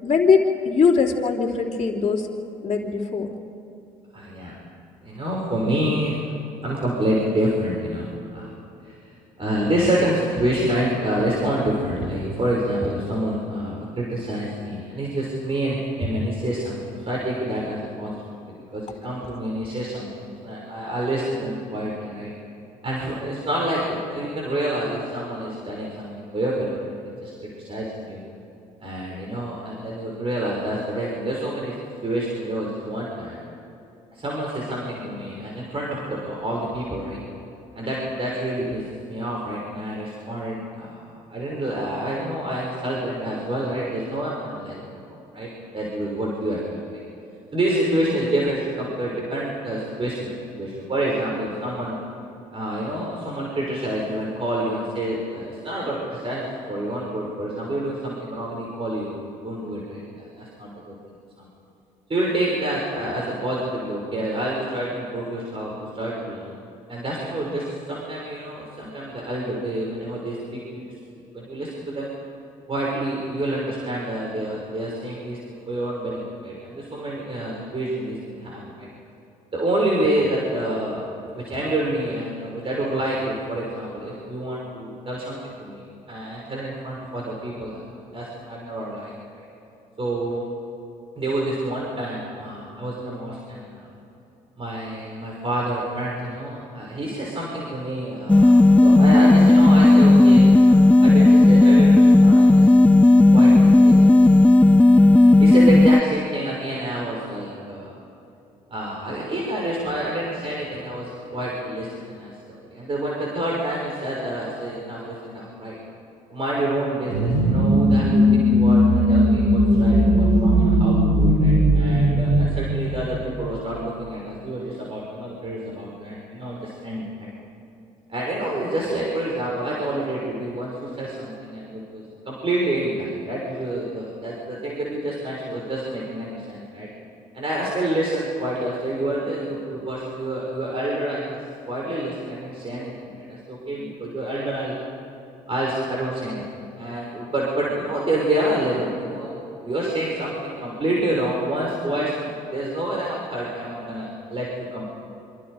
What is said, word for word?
When did you respond differently in those than before? Ah, yeah. You know, for me, I'm completely different. You know, uh, uh, this certain situation I uh, respond differently. For example, if someone uh, criticizes me and it's just me and him and he says something, so I take it that as a constructive because he come to me and he says something, so I, I, I listen to him quietly, right? And for, it's not like you even realize that someone is telling something for your benefit. They're just criticizing you, and you know, and then you realize that's the reaction. There's so many situations. There was this one time someone says something to me and in front of the, all the people, right? And that that really pisses me off, right? And I responded, uh, I didn't uh, I know I insulted him as well, right? There's no one gonna let him know, right? That you what you are doing, right? So this situation is different compared to current uh, situation to situation. For example, if someone uh, you know someone criticizes you and call you and say uh, it's not about criticizing for your own good. For example, you're doing something wrong and he call you, don't do it, right? That, that's not a good thing for someone. So you will take that uh, as a positive look. Yeah, I'll just try to improve yourself, to start to learn. And that's good. Just sometimes, you know, sometimes the elder, they, whenever they speak, you just, when you listen to them quietly, you will understand that they are, they are saying these things for your own benefit, right? And there's so many uh, situations these things happen, right? The only way that, uh, which angered me and uh, which I don't like it, for example, if you want to tell something to me and tell it in front of other people, that's I never like it, right? So there was this one time uh, I was in a mosque and uh, my my father apparently you know uh, he said something to me. Uh, so I, I just you know I said okay, I didn't say I didn't respond. Why not say that? He said the exact same thing again. And I was like, uh, uh, I again I responded. I didn't say anything. I was quiet to listen. And I said okay. And then when the third time he said that, I said enough is enough, right? Mind your own business. You know who the hell you think you are and tell me what's right and what's wrong and how to do it, right? And, uh, and certainly the other people will start looking at us. We were just about to know prayers about and you know just end, right? And you know, it's just like for example, I tolerated you once you said something and it was completely invalid, right? The, the, that the thing that you just mentioned was just making any sense, right? And I still listened quietly. I said, you are the you, because you are you are elder, I just quietly listen and didn't say anything. And I said, okay, because you're elder, I'll I'll just I don't say anything. And but but you know they they are living. You know you're saying something completely wrong once, twice. There's no way I'm I'm gonna let you come.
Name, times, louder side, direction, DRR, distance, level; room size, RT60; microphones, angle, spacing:
voice 1, 0.0-2.3 2.6-3.3, left 5 dB, 35° left, -5 dB, 3.4 m, -21 dB
voice 2, 4.1-4.5 5.0-6.1 6.6-8.5 8.8-9.1 9.4-18.1 18.5-22.3 22.8-28.2 28.8-31.7 32.0-33.4 34.1-37.2 37.7-47.0 47.5-52.0 52.5-59.2 59.4-60.9 61.4-61.5 62.1-66.5 66.9-70.8 71.3-72.1 72.7-78.9 79.5-81.0 81.3-87.8 88.1-89.5 90.0-90.4 91.2-93.9 94.6-102.7 103.3-104.3 105.4-107.9 108.7-115.8 116.3-127.3 128.1-136.9 137.3-144.8 145.5-146.4 146.7-149.3 149.6-154.8, right 1 dB, 35° right, -3 dB, 6.5 m, -28 dB
sound 1, 98.3-106.0, left 2 dB, 10° left, 0.5 m, -13 dB
sound 2, 117.1-123.6, equal, 70° right, 3.6 m, -18 dB
27.0 x 26.5 x 5.2 m, 2.9 s
supercardioid pair, 65°, 16 cm